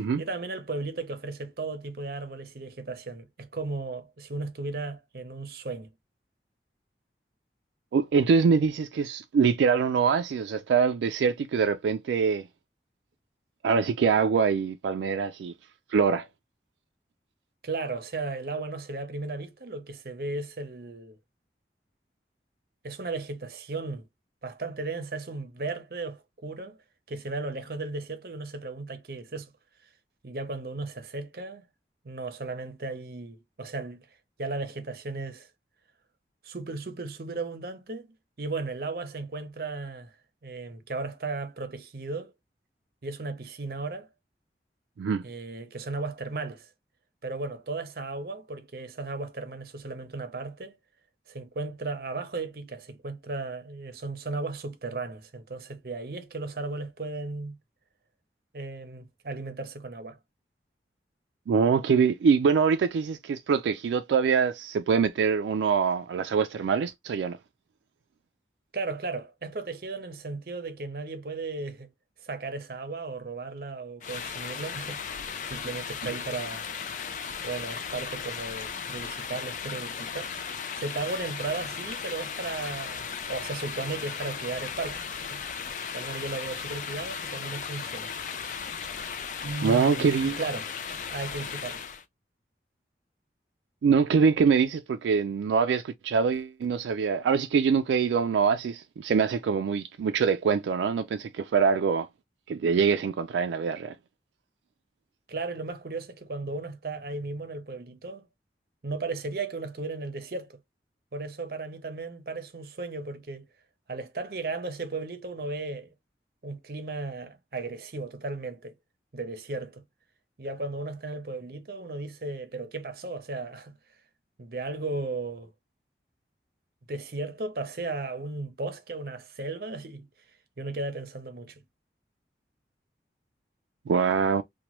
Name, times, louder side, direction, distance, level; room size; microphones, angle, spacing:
voice 1, 0.0-5.9 17.6-21.2 22.8-24.1 24.4-26.8 27.1-29.5 30.2-31.6 32.0-34.1 34.4-35.5 36.4-40.1 40.4-42.3 43.0-44.1 45.2-46.7 47.2-50.8 51.3-57.6 58.5-60.2 68.7-71.9 72.2-76.7 77.4-80.3 80.7-85.4 85.9-88.1 89.4-90.7 91.1-91.8 105.3-108.3 108.8-110.6 111.1-113.5 113.9-115.9 116.4-118.7 119.1-119.8 120.4-123.7 124.4-125.5 126.9-130.1 130.6-131.6, right 3 dB, 55° right, 0.6 m, -35 dB
voice 2, 7.9-12.4 13.6-15.5 15.9-16.3 45.0-45.2 61.5-67.4 89.6-90.4 93.8-102.1 102.5-103.9 133.9-134.4, right 6 dB, 85° right, 0.3 m, -24 dB
sound 1, 74.0-92.0, left 6 dB, 45° left, 0.3 m, -36 dB
2.9 x 2.2 x 2.9 m
head